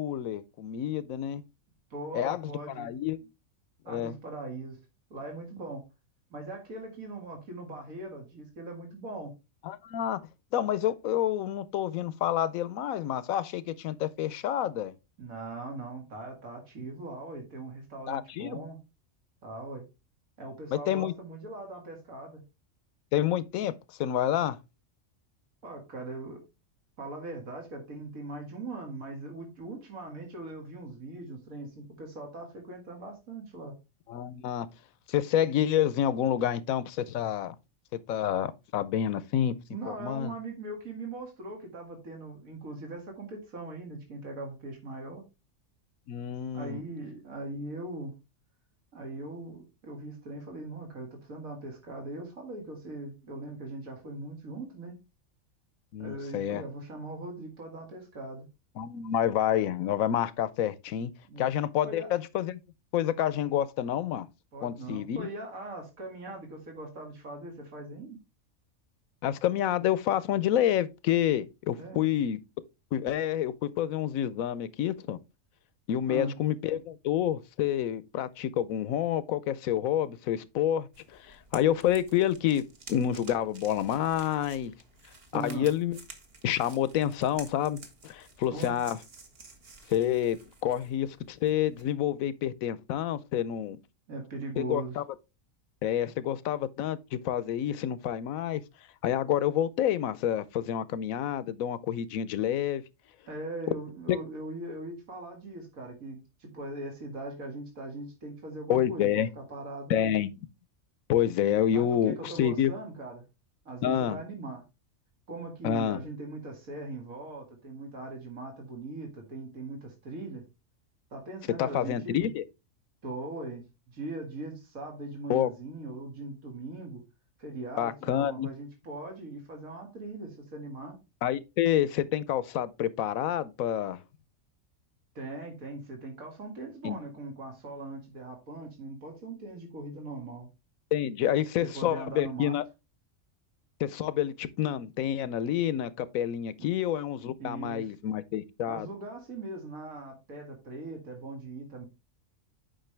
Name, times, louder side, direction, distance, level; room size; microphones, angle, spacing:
voice 1, 0.0-1.4 2.1-3.2 3.9-4.1 9.6-10.2 10.5-15.0 18.1-18.6 20.7-21.1 23.1-23.7 24.0-24.6 34.1-34.7 35.1-37.5 37.9-39.6 39.9-40.3 46.1-46.8 55.9-56.6 58.8-61.1 61.4-62.6 62.9-64.3 64.6-65.3 69.2-72.4 72.9-75.2 75.9-82.6 82.9-84.7 85.3-86.0 86.4-89.0 89.9-93.8 94.6-95.0 95.8-98.6 99.0-102.8 104.1-104.2 108.7-109.3 109.9-110.3 111.1-112.7 113.8-114.2 115.6-116.0 121.6-122.4 125.3-125.5 127.8-128.5 131.2-134.0 136.8-137.0 140.9-142.6 143.8-148.9, left 10 dB, 85° left, 1.1 m, -28 dB
voice 2, 1.9-2.9 3.9-4.8 5.1-5.8 6.3-9.3 15.2-18.8 19.4-19.8 20.4-22.4 25.6-26.4 27.0-33.8 39.7-45.2 46.5-48.1 48.9-55.0 56.0-58.5 61.3-61.5 61.8-62.1 64.5-68.2 71.8-72.0 76.1-76.3 85.3-85.7 88.5-88.8 94.1-95.0 103.3-110.1 111.7-113.2 113.7-114.6 115.3-120.4 121.1-122.3 123.0-127.0 127.4-131.0 135.2-140.5 141.6-142.6 146.6-146.7 147.4-147.9 148.7-151.9, right 2 dB, 85° right, 2.4 m, -40 dB
BC gram cracker crumble, 80.9-91.9, right 3 dB, 45° right, 1.5 m, -52 dB
9.0 x 5.5 x 3.3 m
omnidirectional pair, 1.4 m